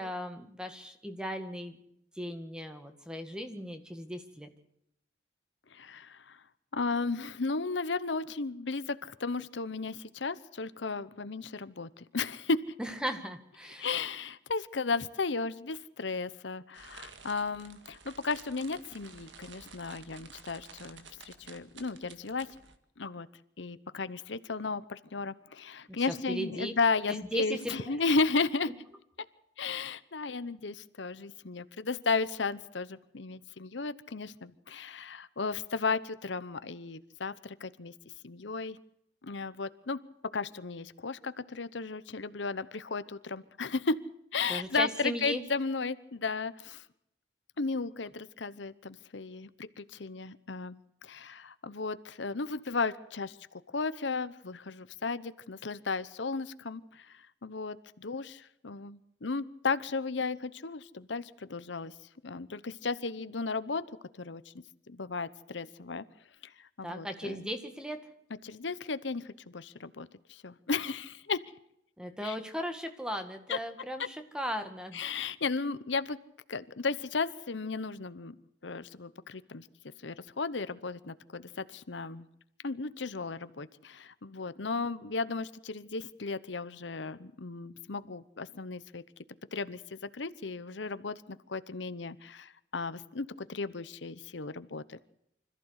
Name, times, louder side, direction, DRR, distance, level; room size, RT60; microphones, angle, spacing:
voice 1, 0.0-1.8 2.2-4.5 12.8-13.9 26.0-26.7 27.1-28.0 44.5-45.4 66.8-68.1 72.0-75.0, equal, 5° right, 7 dB, 1.8 m, -37 dB
voice 2, 5.7-6.4 6.7-12.6 13.8-22.6 23.0-23.3 23.6-28.7 29.6-37.9 38.2-38.8 39.2-40.0 40.3-44.0 44.3-46.8 47.6-61.9 62.2-64.5 64.9-66.0 66.8-67.5 68.4-71.4 72.2-72.4 73.5-73.6 74.0-74.1 74.9-76.2 76.5-78.3 78.6-79.7 80.0-82.3 82.6-89.0 89.5-95.0, left 4 dB, 75° left, 14 dB, 0.9 m, -34 dB
sound 1, 16.7-22.8, right 5 dB, 85° right, 2.0 m, -52 dB
25.5 x 14.5 x 8.1 m, 0.76 s
head